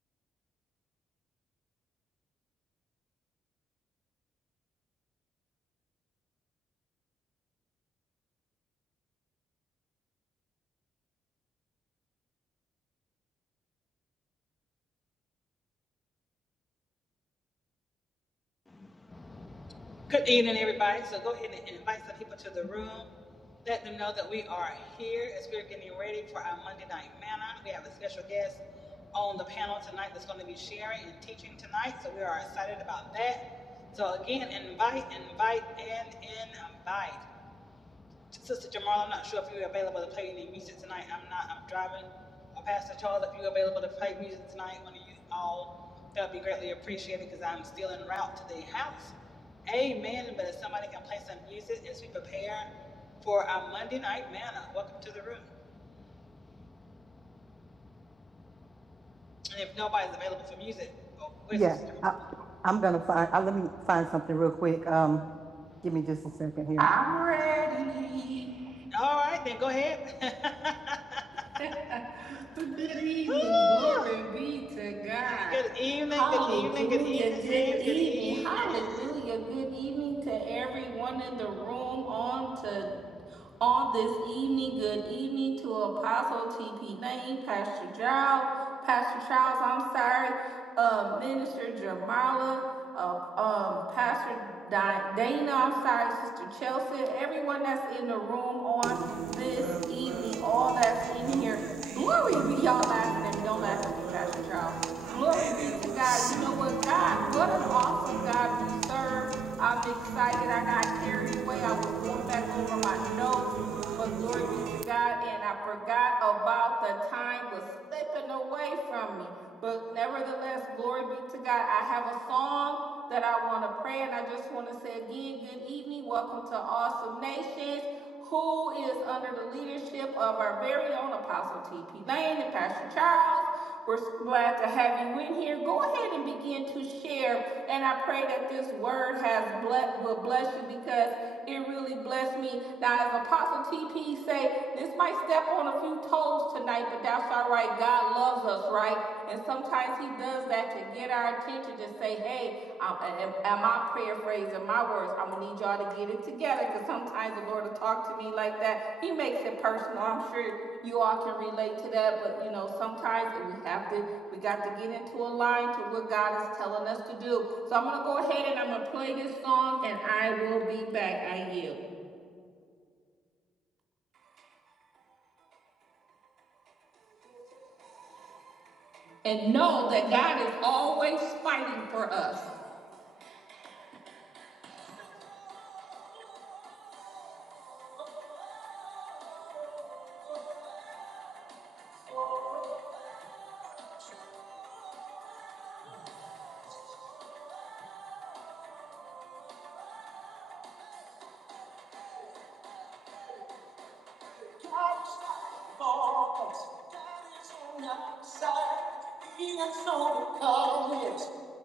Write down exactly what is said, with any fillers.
Good evening, everybody. So go ahead and invite some people to the room. Let them know that we are here as we're getting ready for our Monday Night Manna. We have a special guest on the panel tonight that's going to be sharing and teaching tonight. So we are excited about that. So again, invite, invite, and invite. Sister Jamal, I'm not sure if you're available to play any music tonight. I'm not. I'm driving. Or Pastor Charles, if you're available to play music tonight, one of you all, that would be greatly appreciated because I'm still en route to the house. Amen. But if somebody can play some music as we prepare for our Monday Night Manna. Welcome to the room. And if nobody's available for music, oh, where's yeah, I, I'm gonna find. Uh, let me find something real quick. Um, give me just a second here. I'm ready. All right, then go ahead. Good evening, glory be to God. Good evening, good evening, good evening, good evening. Hallelujah, good evening to everyone in the room on to on this evening. Good evening to Apostle T P Lane, Pastor Giles, Pastor Charles, I'm sorry, uh, Minister Jamala, uh, um, Pastor Dana, I'm sorry, Sister Chelsea, everyone that's in the room on this evening, all that's in here. Glory be, y'all laughing at me, don't laugh at me, Pastor Charles. Glory be to God. You know what, God, what an awesome God we serve. I'm excited. I got carried away. I was going back over my notes, but glory be to God, and I forgot about the time was slipping away from me. But nevertheless, glory be to God. I have a song that I want to pray, and I just want to say again, good evening. Welcome to Awesome Nations, who is under the leadership of our very own Apostle T P Lane and Pastor Charles. We're glad to have you in here. Go ahead and begin to share, and I pray that this word has bless, will bless you because it really blessed me. Now, as Apostle T P say, this might step on a few toes tonight, but that's all right. God loves us, right? And sometimes he does that to get our attention, to say, hey, um, and, and my paraphrase and my words, I'm going to need y'all to get it together, because sometimes the Lord will talk to me like that. He makes it personal. I'm sure you all can relate to that, but, you know, sometimes we have to, we got to get into a line to what God is telling us to do. So I'm going to go ahead and I'm going to play this song, and I will be back. I yield. And know that God is always fighting for us.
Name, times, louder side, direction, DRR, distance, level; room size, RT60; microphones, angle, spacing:
voice 1, 18.9-23.2 23.6-57.9 58.4-61.6 65.6-66.0 66.5-66.7 68.1-71.6 72.5-74.1 74.8-75.0 75.5-79.1 80.1-80.2 83.3-83.5, left 2 dB, 20° left, 8 dB, 1.3 m, -35 dB
voice 2, 61.5-62.2 62.6-65.2 65.8-66.8, right 4 dB, 35° right, 11 dB, 0.7 m, -28 dB
voice 3, 66.8-68.5 71.6-72.0 72.3-75.6 76.2-82.8 83.6-87.6 88.0-88.5 88.9-89.0 89.3-90.3 90.8-92.6 93.0-94.3 94.7-96.1 96.6-99.0 99.3-99.6 99.9-101.6 101.9-104.7 105.1-109.2 109.6-113.4 114.0-114.4 114.9-117.6 117.9-119.1 119.6-122.8 123.1-126.9 127.2-127.8 128.3-131.4 131.7-131.8 132.1-132.7 133.0-133.4 133.9-137.4 137.7-141.1 141.5-143.5 143.7-144.5 144.8-149.0 149.3-150.6 150.9-152.5 152.8-156.1 156.4-158.8 159.0-159.3 159.6-160.5 160.8-164.0 164.4-167.4 167.7-171.7 179.2-181.2 181.4-182.3 188.7-189.1 189.5-189.7 190.3-190.4 192.1-192.6 197.9-198.0 199.9-200.0 203.2-203.3 204.7-204.9 205.3-205.4 205.8-206.3 207.6-208.1 208.4-208.8 209.4-210.1 210.4-211.1, right 5 dB, 65° right, 1 dB, 3.6 m, -30 dB
sound 1, 98.8-114.8, right 9 dB, 90° right, 1.1 m, -35 dB
27.0 x 21.5 x 5.8 m, 2.3 s
cardioid pair, 90°, 0 cm